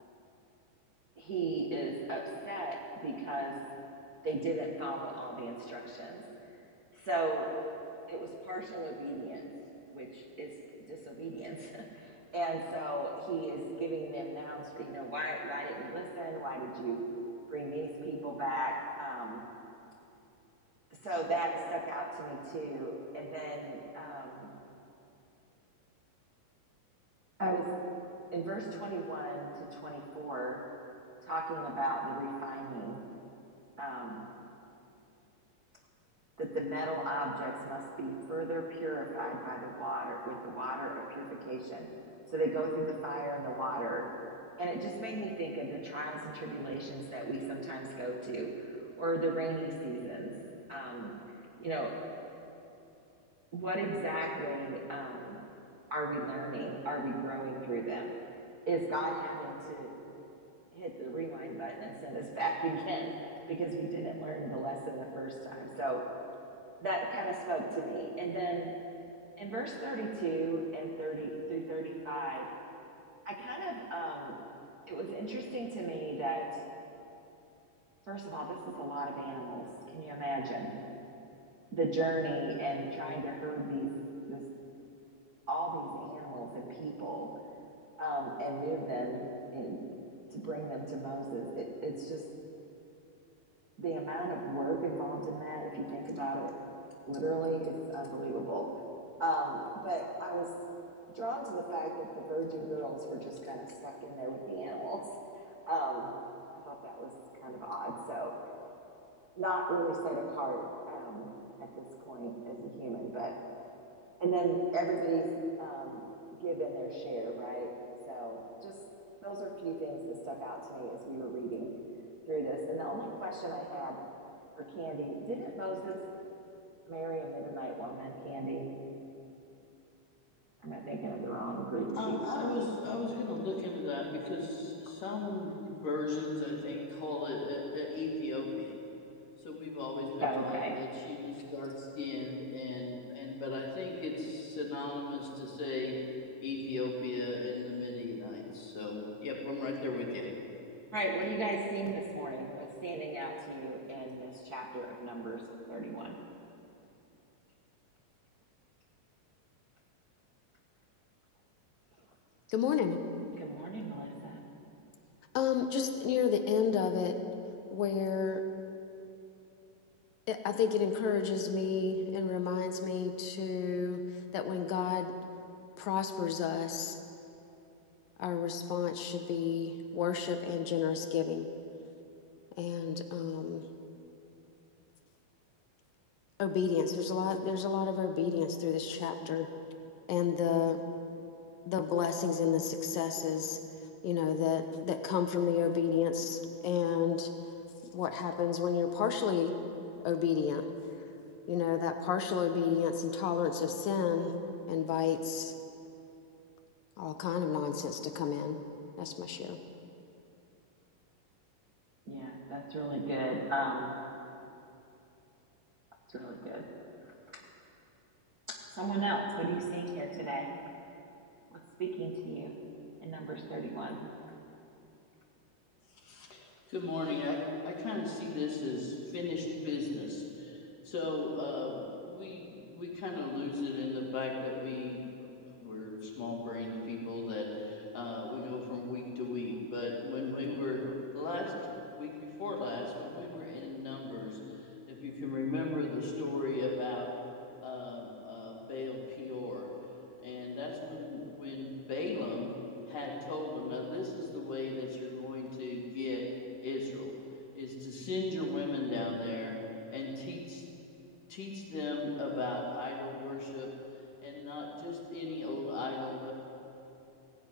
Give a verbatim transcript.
he is upset because they didn't follow all the instructions. So it was partial obedience, which is disobedience. And so he is giving them now, you know, why, why didn't you listen? Why did you bring these people back? Um, so that stuck out to me too. And then um, I was in verse twenty-one to twenty-four talking about the refining, um, that the metal objects must be further purified by the water, with the water of purification. So they go through the fire and the water. And it just made me think of the trials and tribulations that we sometimes go to, or the rainy seasons. Um, you know, what exactly um, are we learning? Are we growing through them? Is God having to hit the rewind button and send us back again because we didn't learn the lesson the first time? So that kind of spoke to me. And then in verse thirty-two and thirty through thirty-five, I kind of, um, it was interesting to me that, first of all, this is a lot of animals. Can you imagine the journey and trying to herd these, this, all these animals and people um, and move them in, to bring them to Moses? It, it's just the amount of work involved in that, if you think about it, literally, it's unbelievable. Um, but I was drawn to the fact that the virgin girls were just kind of stuck in there with the animals. Um, I thought that was kind of odd. So, not really set apart um, at this point as a human, but, and then everybody's um, given their share, right? So, just, those are a few things that stuck out to me as we were reading through this. And the only question I had for Candy, didn't Moses marry a Midianite woman, Candy? Am I thinking of the wrong group? Um, I was I was going to look into that because some versions, I think, call it an Ethiopian. So we've always been taught okay. that she was dark skinned, and and but I think it's synonymous to say Ethiopia and the Midianites. So yep, I'm right there with you. Right. What are you guys seeing this morning? What's standing out to you in this chapter of Numbers thirty-one? Good morning. Good morning, Melissa. Um, just near the end of it, where it, I think it encourages me and reminds me to that when God prospers us, our response should be worship and generous giving, and um, obedience. There's a lot. There's a lot of obedience through this chapter, and the. the blessings and the successes, you know, that, that come from the obedience, and what happens when you're partially obedient. You know, that partial obedience and tolerance of sin invites all kind of nonsense to come in. That's my share. Yeah, that's really good. Um, that's really good. Someone else, what are you seeing here today? Speaking to you in Numbers thirty-one. Good morning. I, I kind of see this as finished business. So uh, we we kind of lose it in the fact that we we're small-brained people that uh, we go from week to week. But when we were last week before last, when we were in Numbers, if you can remember the story about uh, uh, Baal Peor, and that's when. When Balaam had told them, now this is the way that you're going to get Israel, is to send your women down there and teach teach them about idol worship, and not just any old idol, but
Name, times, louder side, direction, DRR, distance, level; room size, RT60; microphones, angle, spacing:
voice 1, 1.2-3.6 4.2-6.2 6.9-7.5 8.1-9.4 9.9-10.5 10.9-17.0 17.5-19.4 21.0-24.5 27.4-27.7 28.3-30.6 31.2-33.0 33.8-34.2 36.4-41.9 42.3-44.1 44.6-50.3 50.7-51.1 51.6-51.9 53.5-55.4 55.9-58.1 58.7-59.9 60.7-66.0 66.8-68.7 69.4-72.5 73.2-74.4 74.9-76.6 78.1-79.7 79.9-80.7 81.7-83.9 84.3-84.4 85.5-87.3 88.0-89.8 90.3-92.2 93.8-96.5 97.1-98.7 99.2-100.5 101.1-105.0 105.4-106.1 106.5-107.1 107.4-108.3 109.4-111.3 111.6-113.4 114.2-115.3 115.6-116.0 116.4-117.7 118.1-118.7 119.2-121.7 122.3-124.0 124.6-126.0 126.9-128.7 130.6-132.4 140.2-140.8 150.9-155.4 155.7-156.2 163.4-164.4 212.1-213.9 216.1-216.6 218.5-220.5 221.5-222.5 223.0-224.0, right 2 dB, 45° right, -2 dB, 1.3 m, -36 dB
voice 2, 132.0-138.7 139.4-146.0 146.4-150.3 225.9-247.1 247.6-249.7 250.2-252.5 252.9-256.2 256.6-257.1 257.5-259.5 259.9-260.6 261.3-263.7 264.2-266.3, left 3 dB, 70° left, -1 dB, 4.5 m, -37 dB
voice 3, 162.5-163.0 165.3-167.2 167.7-168.4 170.3-174.0 174.3-175.1 175.8-177.0 178.2-181.5 182.6-183.6 186.4-189.5 190.1-190.9 191.7-193.6 194.0-197.3 197.9-199.6 200.0-200.7 201.5-204.3 204.7-205.5 207.0-208.6 209.0-209.6, left 7 dB, 90° left, 7 dB, 2.8 m, -31 dB
17.5 x 17.0 x 9.4 m, 2.8 s
omnidirectional pair, 3.9 m